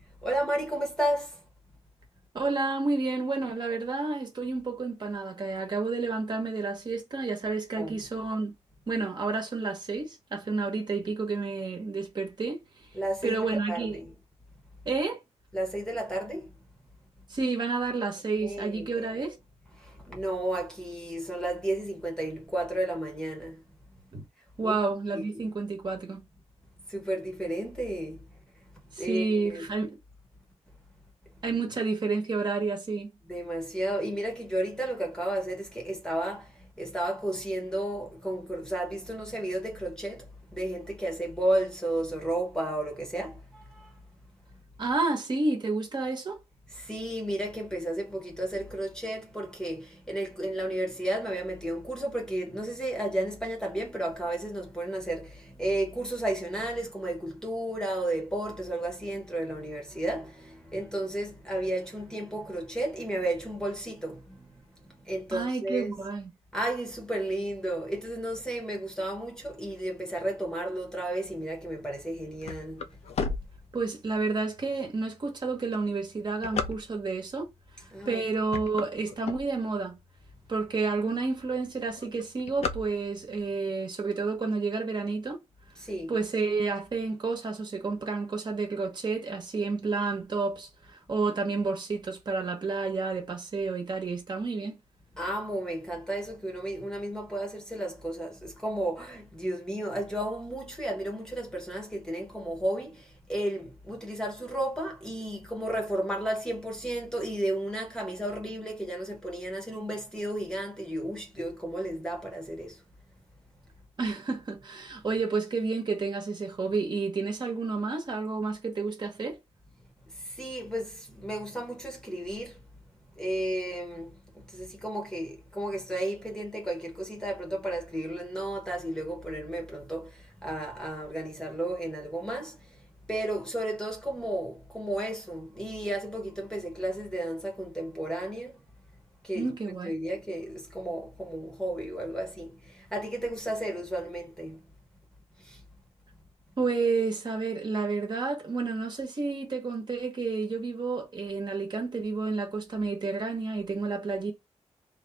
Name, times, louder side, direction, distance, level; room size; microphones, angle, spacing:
voice 1, 0.2-1.4 7.8-8.0 12.9-14.1 15.5-16.5 18.4-19.1 19.8-23.6 24.6-24.8 25.1-25.5 26.9-28.2 29.0-29.7 33.3-43.9 46.7-65.9 66.5-72.9 77.9-78.2 85.8-86.1 95.2-112.8 120.1-122.6 123.2-132.8 133.1-138.6 139.2-139.5 139.8-144.6 145.4-145.6, right 1 dB, 5° left, 1.1 m, -33 dB
voice 2, 2.3-8.5 8.9-12.6 13.2-14.0 14.8-15.2 17.3-19.4 24.1-24.2 24.6-26.2 28.9-30.0 31.4-33.2 44.8-46.4 65.3-66.3 73.7-77.5 78.0-80.0 80.5-85.4 86.1-94.8 114.0-119.4 139.3-139.9 146.6-154.3, right 4 dB, 40° right, 1.2 m, -30 dB
sound 1, 72.1-74.2 74.8-74.9 75.6-77.3 77.9-78.1 78.4-80.0 80.5-80.6 80.8-80.9 81.2-81.5 81.8-83.4, left 5 dB, 65° left, 0.6 m, -34 dB
3.3 x 2.8 x 3.5 m
wide cardioid pair, 160°, 12 cm